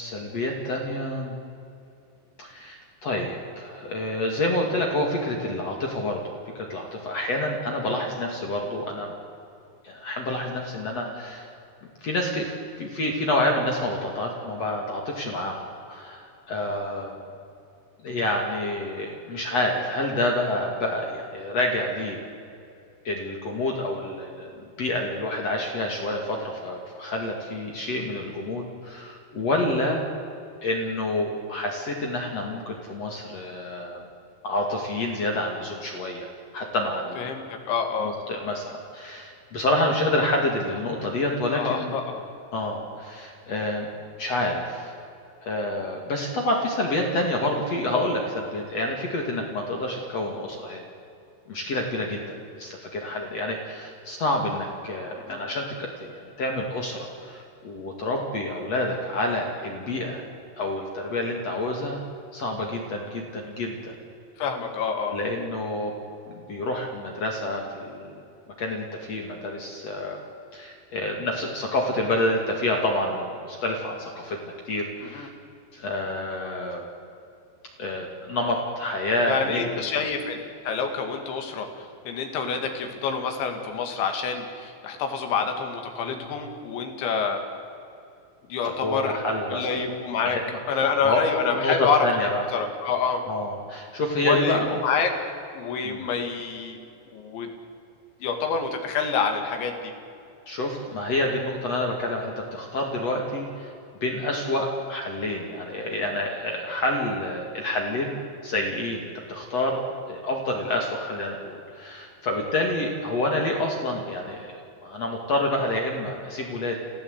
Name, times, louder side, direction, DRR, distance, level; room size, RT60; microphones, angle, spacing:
voice 1, 0.0-1.3 2.4-6.2 6.5-9.1 9.8-11.5 12.0-17.3 18.0-22.2 23.0-30.0 30.6-34.0 34.4-37.3 38.0-41.9 42.5-43.9 44.2-44.9 45.4-50.9 51.5-60.2 60.6-62.0 62.3-63.9 65.1-65.9 66.3-68.2 68.6-70.2 70.5-74.4 74.7-75.3 75.7-76.9 77.8-79.7 88.6-89.8 90.2-90.4 91.0-91.2 91.5-92.4 93.3-94.7 95.8-96.1 100.5-103.7 104.0-114.5 114.8-116.8, left 1 dB, 45° left, 1 dB, 2.7 m, -28 dB
voice 2, 37.2-38.1 41.5-42.2 55.2-55.4 64.4-65.2 75.0-75.3 79.3-80.4 80.6-81.7 82.1-87.4 88.5-89.2 89.5-90.4 90.7-92.1 92.5-93.2 94.2-95.1 95.6-96.8 97.1-97.5 98.2-99.9, left 6 dB, 85° left, 4 dB, 4.5 m, -27 dB
28.0 x 15.5 x 8.1 m, 2.6 s
omnidirectional pair, 5.1 m